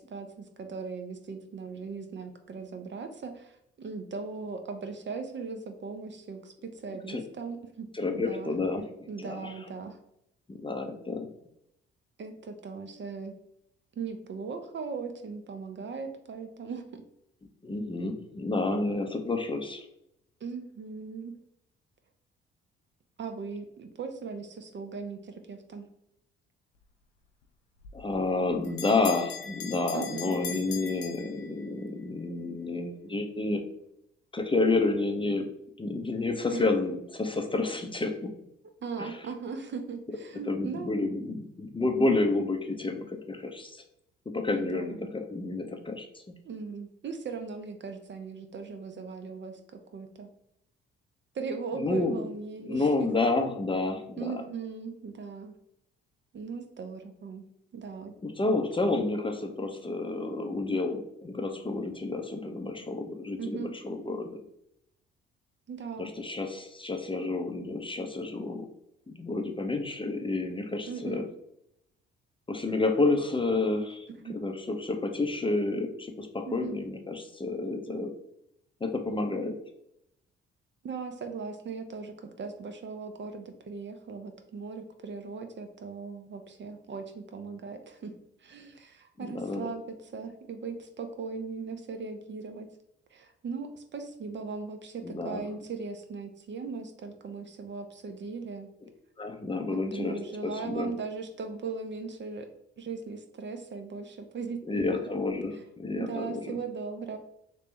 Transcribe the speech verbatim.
ситуация, с которой я действительно уже не знаю, как разобраться, м, то обращаюсь уже за помощью к Те специалистам. терапевту, Да, да. Да. да, да. Да, это Это тоже неплохо, очень помогает, поэтому. Мгм. Да, я соглашусь. Мгм. А вы пользовались услугами терапевта? А, да, да, но не не не не, как я верю, не не не не со связанным со со стрессом тему. А, ага. Это Ну, были бо более глубокие темы, как мне кажется. Ну, по крайней мере, мне да. так мне так кажется. Мгм. Ну, все равно, мне кажется, они же тоже вызывали у вас какую-то тревогу и Ну волнение. ну да, да, да. Мгм. Да. Ну, здорово. Да. Ну, в целом в целом, мне кажется, это просто, э, удел городского жителя, особенно большого го жителя Мгм. большого города. Потому Да. что сейчас сейчас я живу сейчас я живу в городе поменьше, и мне Мгм. кажется, после мегаполиса, когда всё всё потише, всё Мгм. поспокойнее, мне кажется, это это помогает. Да, согласна. Я тоже, когда с большого города переехала вот к морю, к природе, то вообще очень помогает Да-да-да. расслабиться и быть спокойнее, на все реагировать. Ну, спасибо вам. Вообще такая Да, интересная тема, столько мы всего обсудили. да, да, было Вот, ну, интересно, желаю вам спасибо. даже, чтобы было меньше жизни стресса и больше И я позитива. того же, и я Да, того же. всего доброго.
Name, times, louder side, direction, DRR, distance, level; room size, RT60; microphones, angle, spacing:
voice 1, 0.0-7.9 8.1-8.5 9.1-10.0 12.2-13.3 14.0-17.0 20.4-21.4 23.2-25.9 29.9-30.4 36.5-36.6 38.8-40.9 44.5-45.1 46.5-50.3 51.3-53.1 54.2-55.5 56.3-57.4 57.7-58.1 63.4-63.7 65.7-66.1 70.9-71.3 74.1-74.3 76.5-76.8 80.8-88.1 88.4-89.8 90.1-92.7 93.1-98.7 99.7-102.5 102.8-105.0 106.0-107.2, right 5 dB, 35° right, 7 dB, 0.6 m, -38 dB
voice 2, 7.9-8.9 9.2-9.5 10.5-11.3 17.6-19.9 27.9-33.6 34.3-35.5 35.8-38.3 39.0-39.2 40.5-43.8 44.3-46.2 51.8-52.2 52.6-54.4 58.2-64.4 66.0-68.7 69.1-71.2 72.5-78.1 78.8-79.6 89.2-89.7 95.0-95.5 99.2-100.9 104.7-106.6, left 3 dB, 15° left, 4 dB, 0.6 m, -30 dB
Bell, 27.8-31.9, left 7 dB, 85° left, 0.5 m, -41 dB
3.3 x 2.9 x 3.2 m, 0.77 s
hypercardioid pair, 45°, 31 cm